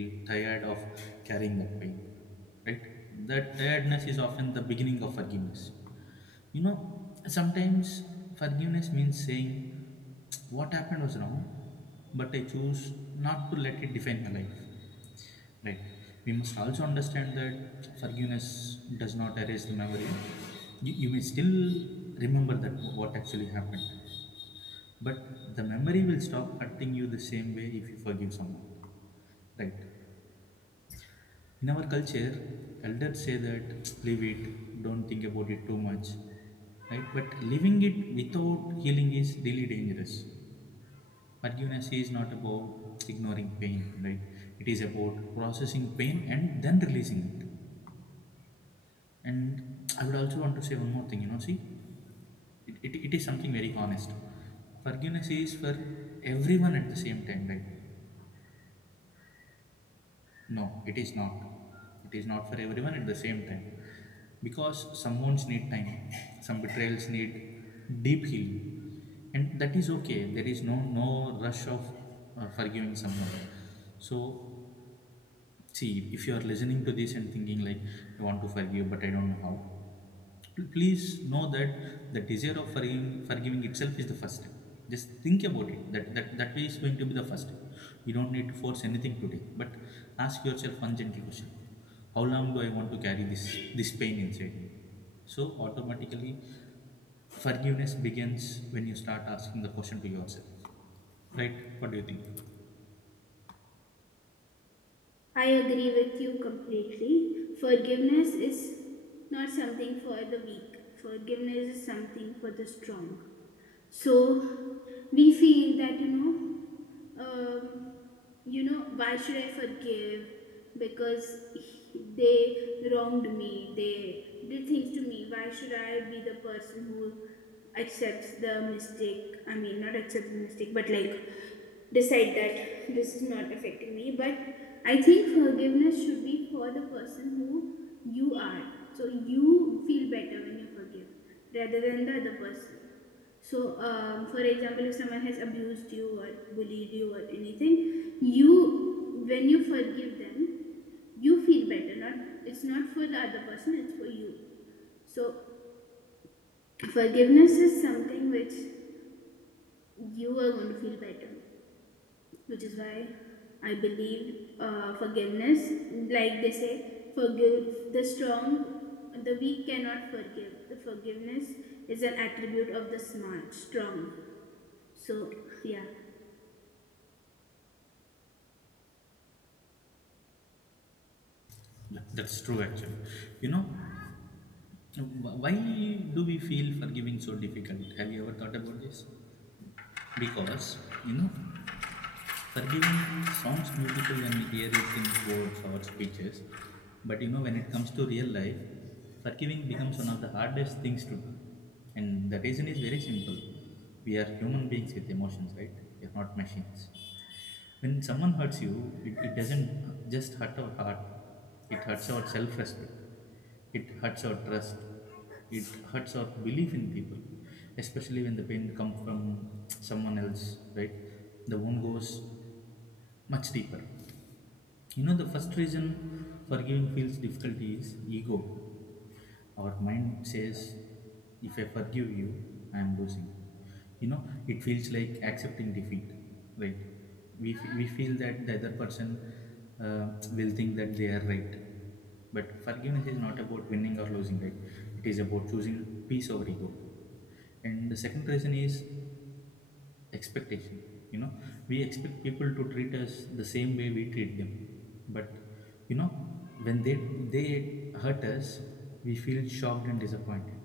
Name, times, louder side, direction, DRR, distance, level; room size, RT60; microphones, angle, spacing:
voice 1, 0.0-2.0 2.7-2.8 3.1-5.7 6.3-6.8 7.2-8.0 8.3-9.6 10.3-11.5 12.1-14.6 15.2-17.6 17.9-21.9 22.2-28.6 29.6-29.7 31.0-31.1 31.6-32.4 32.7-36.1 36.8-40.2 41.4-42.7 43.0-47.3 49.2-49.6 49.9-51.6 52.7-57.6 60.5-61.3 61.7-64.2 64.4-67.4 67.9-68.6 69.3-72.1 72.4-73.7 74.0-74.4 75.7-79.7 80.6-84.5 84.9-87.4 87.7-91.5 92.1-94.7 95.3-96.6 97.3-100.4 101.3-102.2 181.7-184.1 184.9-189.0 189.6-189.7 190.2-191.8 192.5-196.7 197.0-198.6 199.2-201.3 202.0-203.5 204.0-205.7 206.0-211.0 211.7-212.7 213.7-214.7 215.1-217.2 217.5-219.5 219.8-221.0 221.5-222.2 223.3-223.8 224.9-228.5 229.2-230.7 231.4-232.4 232.7-233.3 233.7-236.0 236.6-236.8 237.3-239.2 239.8-241.5 242.3-246.7 247.6-248.8 250.1-250.8 251.1-254.5 255.1-255.3 255.9-256.2 256.5-258.6 259.0-260.5, left 2 dB, 65° left, 7 dB, 1.3 m, -33 dB
voice 2, 105.3-107.3 107.6-108.7 109.3-110.6 111.0-113.2 113.9-114.6 114.9-116.5 117.1-117.8 118.5-120.3 120.7-127.2 127.7-129.2 129.5-131.6 131.9-137.7 138.0-138.7 138.9-141.1 141.5-142.8 143.4-148.8 149.1-150.5 151.2-154.4 155.1-155.4 156.8-158.7 160.0-161.4 162.5-163.2 163.6-166.8 167.2-168.7 169.1-171.6 171.9-174.2 175.0-175.9, left 2 dB, 45° left, 4 dB, 0.9 m, -28 dB
sound 1, 189.8-196.1 196.5-196.7, left 6 dB, 85° left, 3.2 m, -35 dB
27.5 x 23.0 x 8.9 m, 2.5 s
head